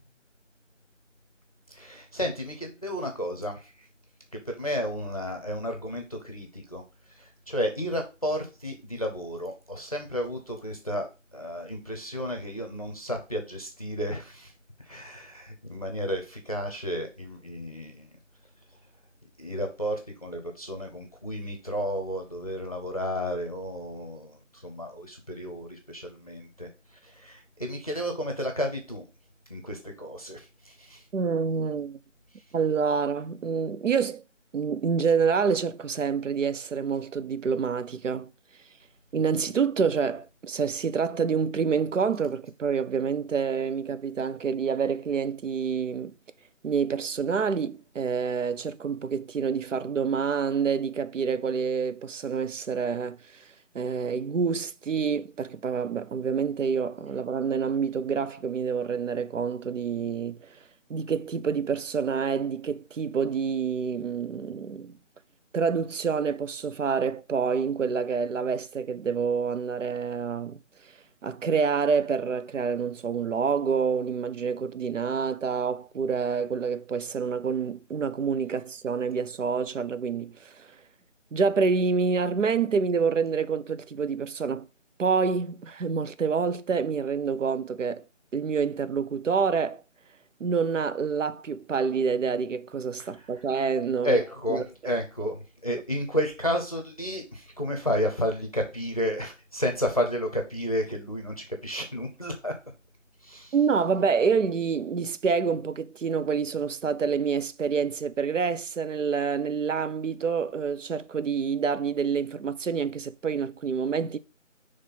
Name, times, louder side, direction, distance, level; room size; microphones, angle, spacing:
voice 1, 1.7-3.9 4.5-6.8 7.2-11.1 11.3-14.5 14.8-18.1 19.4-29.0 29.5-31.0 93.0-93.2 94.0-102.5 103.2-103.5, equal, 30° left, 0.7 m, -32 dB
voice 2, 31.1-32.0 32.5-34.2 34.5-38.3 39.1-46.1 46.6-53.4 53.7-60.6 60.9-65.0 65.5-70.6 71.2-80.8 81.3-84.7 85.0-88.1 88.3-89.8 90.4-94.2 94.5-94.6 103.5-114.2, right 6 dB, 75° right, 0.6 m, -27 dB
5.9 x 3.2 x 5.5 m
figure-of-eight pair, 170°, 38 cm